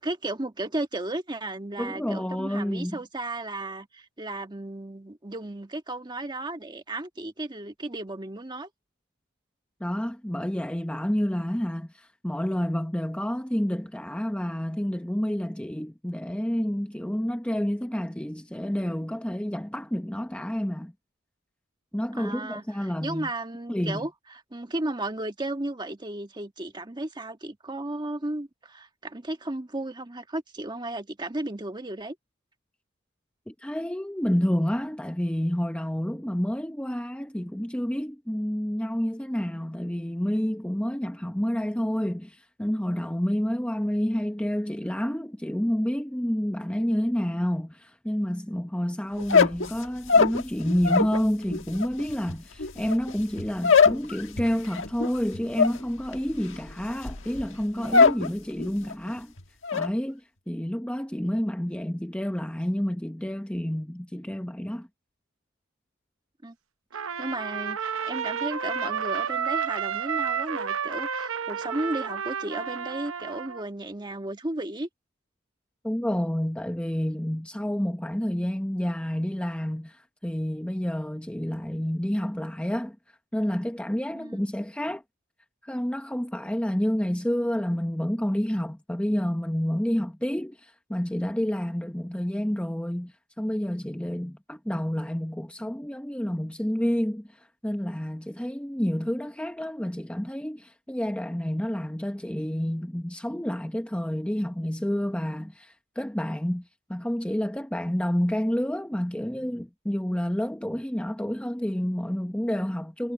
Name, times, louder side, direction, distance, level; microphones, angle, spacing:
voice 1, 0.0-8.7 22.1-32.1 66.4-66.5 67.2-74.9 84.1-84.5, right 2 dB, 20° right, 1.5 m, -34 dB
voice 2, 1.8-3.0 9.8-20.9 21.9-23.3 23.7-24.1 33.5-59.3 59.7-64.9 75.8-83.0 83.3-85.0 85.6-113.1, equal, 5° left, 0.8 m, -29 dB
sound 1, 49.2-51.2 51.5-58.3 58.6-59.1 59.4-59.9, left 5 dB, 70° left, 1.6 m, -22 dB
Trumpet, 66.9-73.7, right 7 dB, 85° right, 0.8 m, -31 dB
head